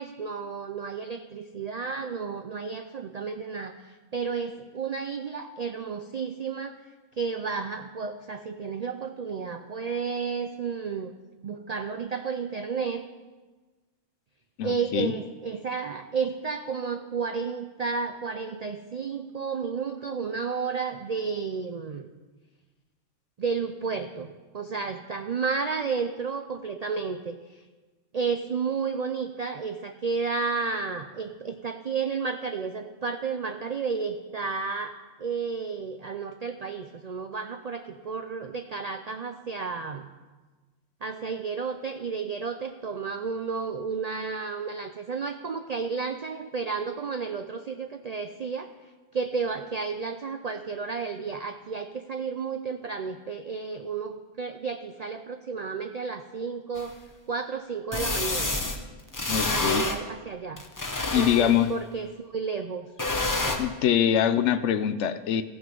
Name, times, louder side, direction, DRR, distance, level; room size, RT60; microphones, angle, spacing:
voice 1, 0.0-6.8 7.2-11.1 11.4-13.0 14.6-22.1 23.4-27.6 28.1-40.1 41.0-48.7 49.1-57.0 57.3-58.6 59.5-60.6 61.1-62.9, right 5 dB, 65° right, 7 dB, 0.4 m, -32 dB
voice 2, 14.6-15.1 59.3-59.8 61.1-61.7 63.6-65.4, left 10 dB, 70° left, 11 dB, 0.9 m, -24 dB
sound 1, 56.8-56.9 57.9-58.8 59.1-60.0 60.6-61.7 63.0-63.6, left 2 dB, 20° left, 0.8 m, -28 dB
15.0 x 6.1 x 5.3 m, 1.3 s
omnidirectional pair, 1.3 m